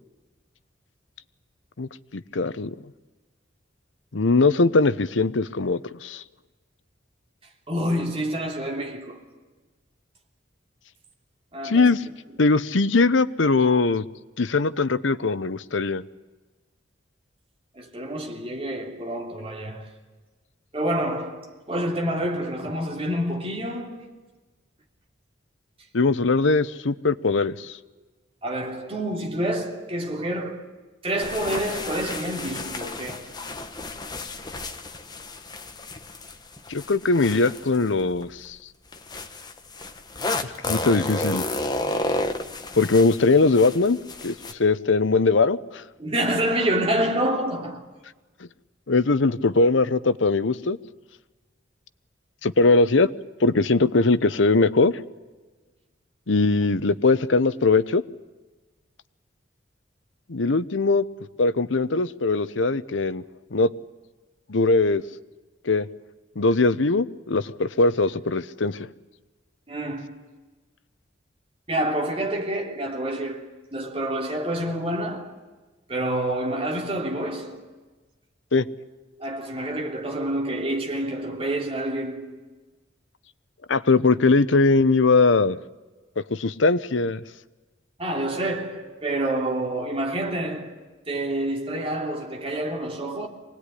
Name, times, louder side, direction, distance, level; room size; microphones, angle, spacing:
voice 1, 1.8-2.7 4.1-6.2 11.6-12.1 12.4-14.1 14.4-16.0 25.9-27.8 36.7-38.6 40.4-41.4 42.8-45.8 48.9-50.8 52.4-53.1 53.4-54.9 56.3-58.0 60.3-61.1 61.4-63.2 63.5-63.7 64.5-65.0 65.6-65.9 66.4-68.9 78.5-78.6 83.7-85.6 86.2-87.2, left 3 dB, 90° left, 0.8 m, -21 dB
voice 2, 7.7-9.2 11.5-11.9 17.7-19.9 20.7-24.1 28.4-30.7 31.0-33.3 46.0-47.8 69.7-70.3 71.7-75.4 75.9-77.7 79.1-82.4 88.0-90.8 91.1-93.3, right 1 dB, 30° right, 3.1 m, -28 dB
sound 1, 31.2-38.2 38.9-44.5, left 2 dB, 20° left, 1.3 m, -32 dB
24.5 x 19.0 x 9.9 m
head